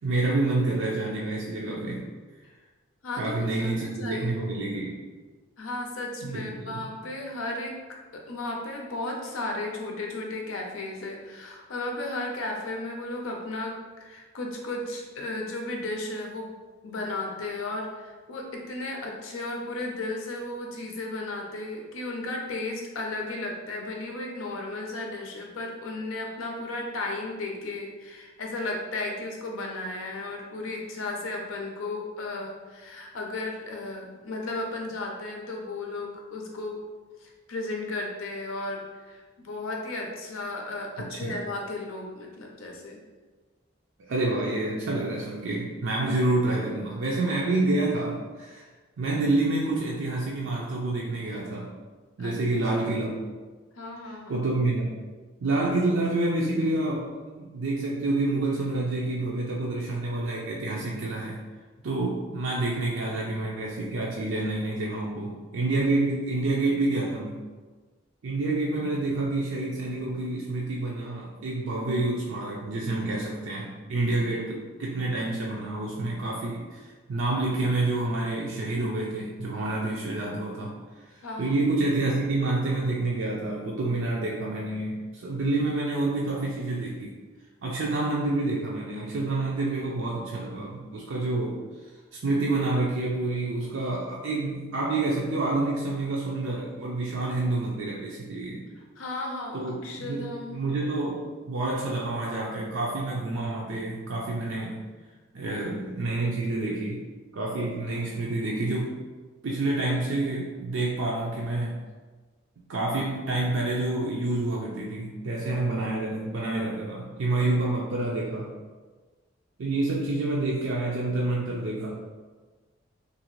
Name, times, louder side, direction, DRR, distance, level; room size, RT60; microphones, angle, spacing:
voice 1, 0.0-2.0 3.2-5.0 6.2-6.9 41.0-41.4 44.1-48.7 49.0-51.7 52.2-53.2 54.3-54.9 55.4-57.1 57.4-61.4 61.8-67.4 68.2-80.7 81.1-87.1 87.6-91.6 92.1-98.6 99.5-104.8 105.3-107.0 107.3-109.0 109.4-111.8 112.7-118.5 119.6-121.9, right 2 dB, 70° right, -3 dB, 0.4 m, -28 dB
voice 2, 3.0-4.2 5.6-7.7 8.1-16.5 16.8-36.8 37.2-43.0 52.2-52.3 53.8-54.4 74.2-74.3 81.2-81.6 99.0-100.6, left 2 dB, 85° left, 1 dB, 0.5 m, -34 dB
2.8 x 2.5 x 3.0 m, 1.4 s
head